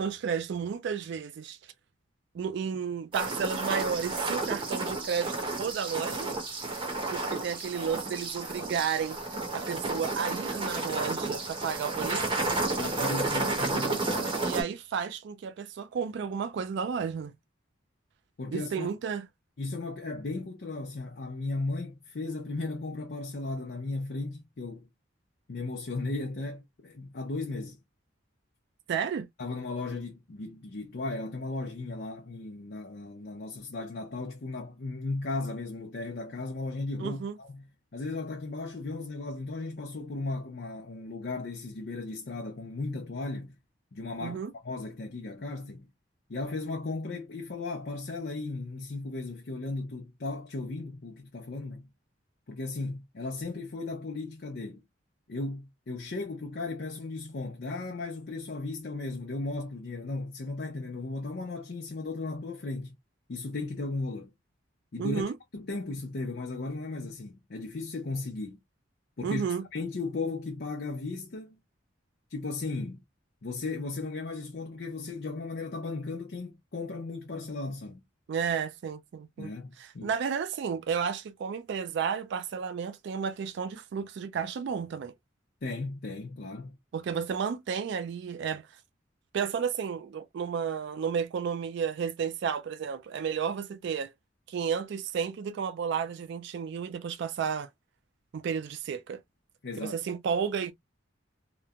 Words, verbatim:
de crédito, muitas vezes, no, em parcelas maiores, se o cartão de crédito for da loja, porque tem aquele lance deles obrigarem a pessoa a ir na loja para pagar o boleto. E aí faz com que a pessoa compre alguma coisa da loja, né? Porque isso tem muita... Isso é, uma, é bem cultural, assim, a, a minha mãe fez a primeira compra parcelada na minha frente, eu me emocionei até há dois meses. Sério? Tava numa loja de, de, de toalha, ela tem uma lojinha lá em, na, na nossa cidade natal, tipo na, em casa mesmo, no térreo da casa, uma lojinha de roupa. Uhum. Às vezes ela tá aqui embaixo, vê uns negócios, então a gente passou por uma, uma, um lugar desses de beira de estrada com muita toalha, de uma marca uhum. famosa que tem aqui, que é a Karsten. E ela fez uma compra e, e falou, ah, parcela aí em, em cinco vezes. Eu fiquei olhando, tu tá te ouvindo o que tu tá falando, né? Porque assim, ela sempre foi da política dele. Eu, eu chego pro cara e peço um desconto. Ah, mas o preço à vista é o mesmo. Eu mostro o dinheiro. Não, você não tá entendendo. Eu vou botar uma notinha em cima da outra na tua frente. Isso tem que ter algum valor. E durante uhum. muito tempo isso teve, mas agora não é mais assim. É difícil você conseguir. Porque uhum. justamente o povo que paga à vista, tipo assim... Você, você não ganha mais desconto porque você, de alguma maneira, está bancando quem compra muito parcelado, sabe? É, sim, sim, sim. É. Na verdade, assim, eu acho que como empresário, o parcelamento tem uma questão de fluxo de caixa bom também. Tem, tem, claro. Porque você mantém ali... É, pensando assim, numa, numa economia residencial, por exemplo, é melhor você ter quinhentos sempre do que uma bolada de vinte mil e depois passar um período de seca. Exato. Você se empolga e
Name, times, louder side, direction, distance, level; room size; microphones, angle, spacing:
voice 1, 0.0-1.7 2.3-6.3 7.1-9.2 9.5-12.5 14.4-17.3 18.5-19.3 28.9-29.3 37.0-37.4 44.2-44.5 65.0-65.4 69.2-69.6 78.3-79.5 79.8-85.1 86.9-88.8 89.3-94.1 94.5-97.7 98.3-99.2 99.8-100.7, right 7 dB, 60° right, 0.3 m, -32 dB
sound 1, 3.1-14.6, right 2 dB, 25° right, 0.9 m, -32 dB
voice 2, 12.7-14.4 18.4-18.9 19.6-24.9 25.5-27.8 29.4-43.6 43.9-45.9 46.3-51.9 52.5-54.8 55.3-63.0 63.3-64.3 64.9-65.2 65.5-68.6 69.2-69.4 69.7-71.5 72.3-73.0 73.4-78.0 79.4-80.1 85.6-86.8 99.6-100.0, left 3 dB, 55° left, 0.6 m, -36 dB
3.0 x 2.1 x 2.3 m
head